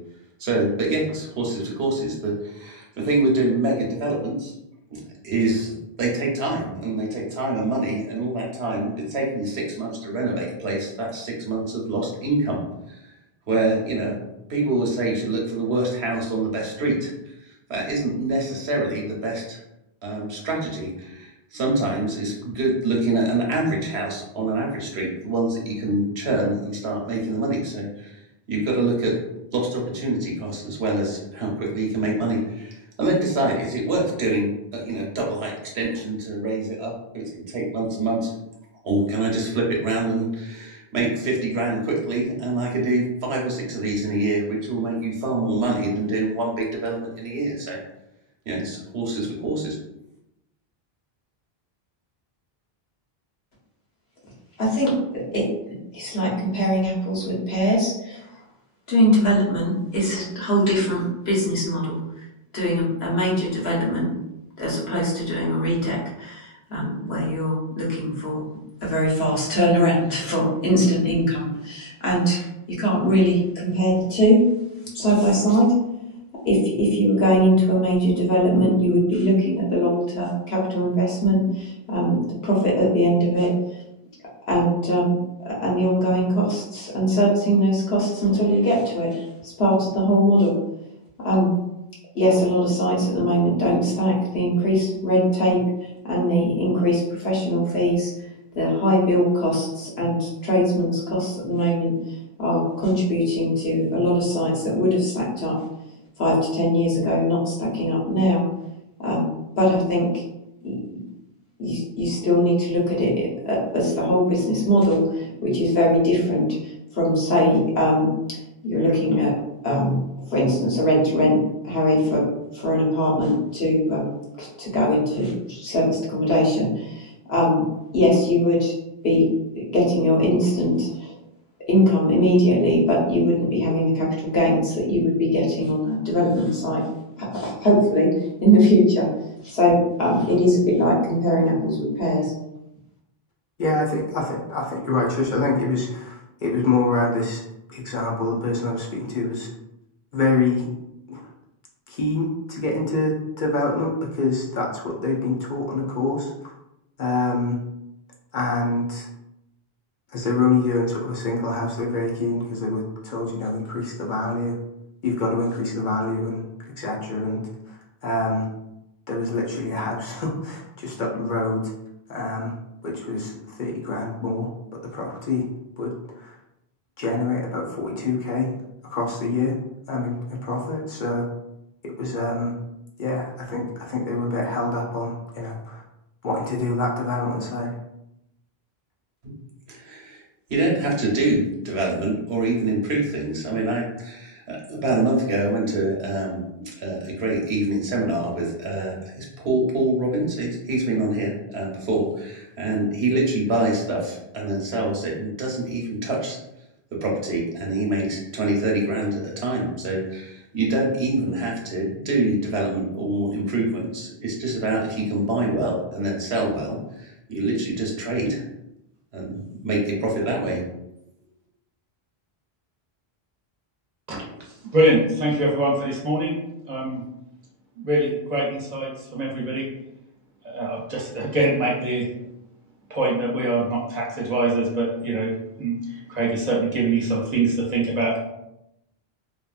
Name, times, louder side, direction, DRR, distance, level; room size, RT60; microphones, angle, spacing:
voice 1, 0.4-4.5 4.9-12.6 12.9-13.2 13.5-14.1 14.5-19.6 20.0-28.2 28.5-29.1 29.5-38.3 38.8-47.8 48.5-49.8 189.2-189.3 189.7-190.2 190.5-196.4 196.8-206.4 207.0-218.4 219.1-220.6, right 2 dB, 90° right, -1 dB, 1.0 m, -25 dB
voice 2, 54.6-55.4 55.9-58.2 58.9-62.0 62.5-64.1 64.6-68.4 68.8-74.4 74.9-75.7 76.5-83.5 84.5-85.2 85.4-90.5 91.2-91.5 92.1-95.6 96.0-98.1 98.5-101.9 102.4-105.5 106.2-108.4 109.0-109.3 109.6-110.1 110.6-111.0 111.6-116.5 116.9-118.1 118.6-119.3 119.6-120.0 120.3-121.4 121.6-122.2 122.5-124.1 124.4-127.7 127.9-128.7 129.0-129.3 129.6-131.1 131.7-136.8 137.2-138.1 138.4-139.1 139.4-142.3, equal, 80° left, -4 dB, 1.2 m, -21 dB
voice 3, 143.6-147.4 147.7-149.5 150.1-150.7 151.1-151.3 151.9-156.5 157.0-157.6 158.3-159.1 160.1-164.5 165.0-167.4 167.7-168.5 169.1-171.7 172.1-172.5 172.8-175.4 175.8-176.4 177.0-178.5 178.9-179.6 179.9-181.3 181.8-182.5 183.0-185.8 186.2-187.7, left 3 dB, 60° left, -2 dB, 0.6 m, -25 dB
voice 4, 224.1-226.4 226.7-227.0 227.8-229.7 230.4-232.1 232.9-235.3 235.6-238.2, right 2 dB, 45° right, -4 dB, 0.7 m, -23 dB
2.6 x 2.4 x 2.4 m, 0.85 s
omnidirectional pair, 1.0 m